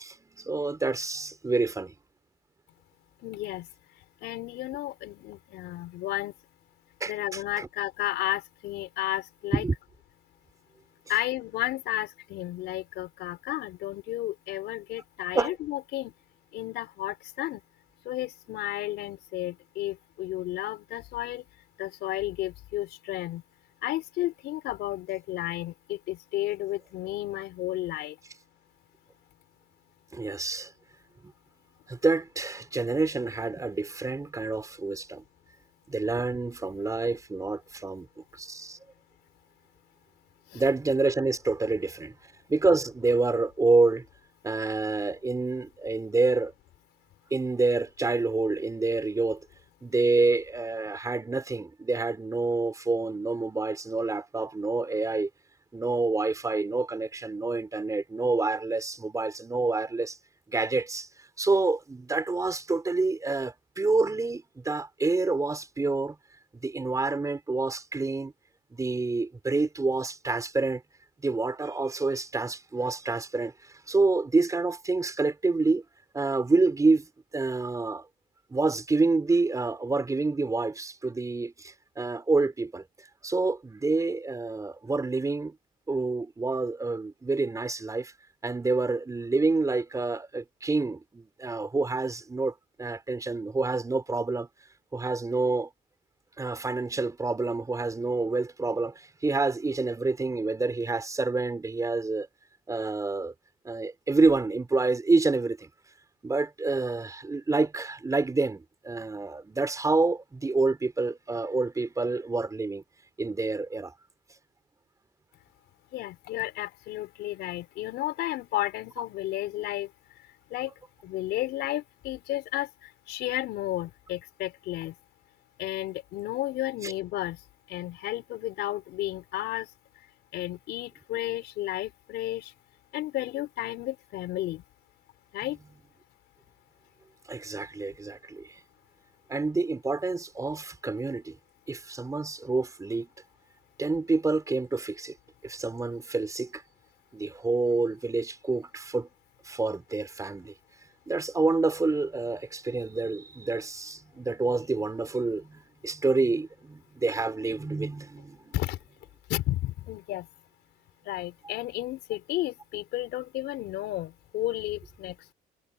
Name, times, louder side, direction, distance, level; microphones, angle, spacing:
voice 1, 0.0-1.9 7.0-7.7 9.5-9.7 15.3-15.5 30.1-30.7 31.9-35.2 35.9-38.1 38.3-38.8 40.5-44.1 44.4-46.5 47.3-49.4 49.8-55.3 55.7-60.2 60.5-61.1 61.4-66.2 66.5-68.3 68.7-70.8 71.2-73.5 73.9-75.8 76.1-77.1 77.3-78.1 78.5-85.6 85.9-88.1 88.4-94.5 94.9-95.7 96.4-102.3 102.7-103.3 103.6-105.7 106.2-112.8 113.2-113.9 126.8-126.9 137.3-138.6 139.3-141.4 141.7-143.1 143.8-145.1 145.4-146.6 147.1-149.1 149.4-150.5 151.1-158.5, right 3 dB, 20° right, 4.4 m, -28 dB
voice 2, 3.2-3.7 4.2-6.3 7.1-9.6 11.1-16.1 16.5-17.6 18.0-21.4 21.8-23.4 23.8-28.1 40.5-40.6 115.9-119.9 120.5-120.7 121.0-124.9 125.6-127.4 127.7-129.7 130.3-132.5 132.9-134.6 135.3-135.6 158.5-158.8 159.3-160.3 161.0-165.3, left 15 dB, 80° left, 4.6 m, -32 dB
cardioid pair, 110°, 17 cm